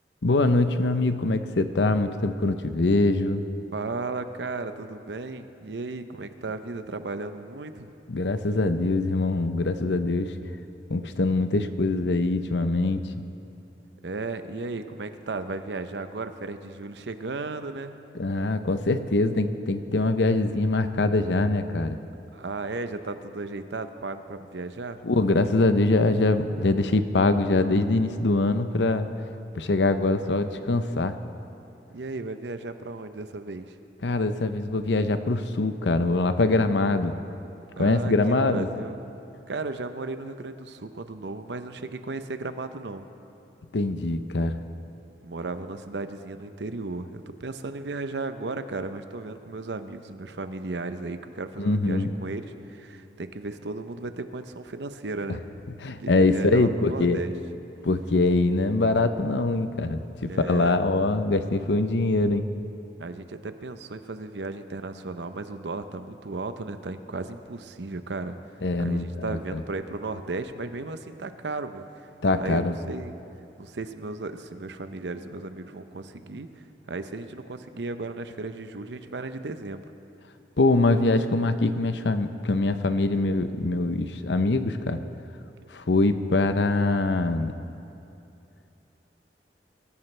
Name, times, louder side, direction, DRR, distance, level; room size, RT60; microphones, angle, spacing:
voice 1, 0.2-3.4 8.1-10.3 10.9-13.0 18.1-22.0 25.0-29.1 29.5-31.1 34.0-37.1 37.8-38.7 43.7-44.6 51.6-52.1 55.8-57.2 57.8-62.5 68.6-69.6 72.2-72.7 80.6-85.0 85.7-87.5, left 2 dB, 80° left, 10 dB, 0.7 m, -23 dB
voice 2, 3.7-7.9 14.0-17.9 18.4-18.5 22.3-25.0 31.9-33.8 37.8-39.0 39.5-43.1 45.2-55.4 56.0-57.3 60.3-60.8 63.0-68.4 68.8-73.1 73.6-79.9, right 3 dB, 80° right, 9 dB, 0.7 m, -35 dB
23.0 x 13.5 x 3.3 m, 2.8 s
head